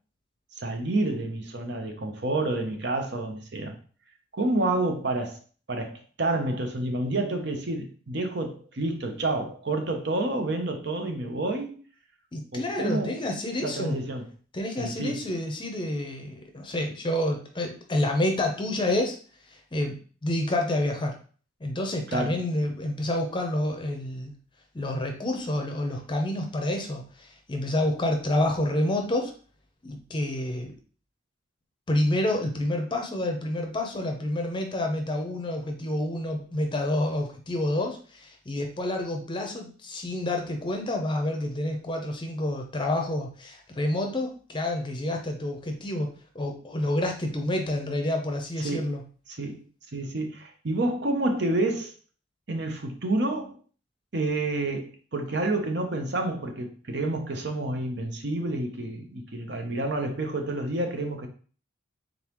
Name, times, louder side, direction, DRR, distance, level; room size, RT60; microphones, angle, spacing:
voice 1, 0.6-3.8 4.3-5.4 5.7-11.8 12.5-13.1 13.6-14.2 14.8-15.3 22.1-22.4 48.6-48.9 49.4-49.6 49.9-51.9 52.5-53.6 54.1-61.3, right 2 dB, 55° right, 5 dB, 0.7 m, -29 dB
voice 2, 12.3-14.0 14.5-19.2 19.5-21.2 21.6-24.3 24.7-29.3 29.8-30.8 31.9-49.0, left 1 dB, 25° left, 3 dB, 0.6 m, -28 dB
3.8 x 3.8 x 3.0 m, 0.41 s
head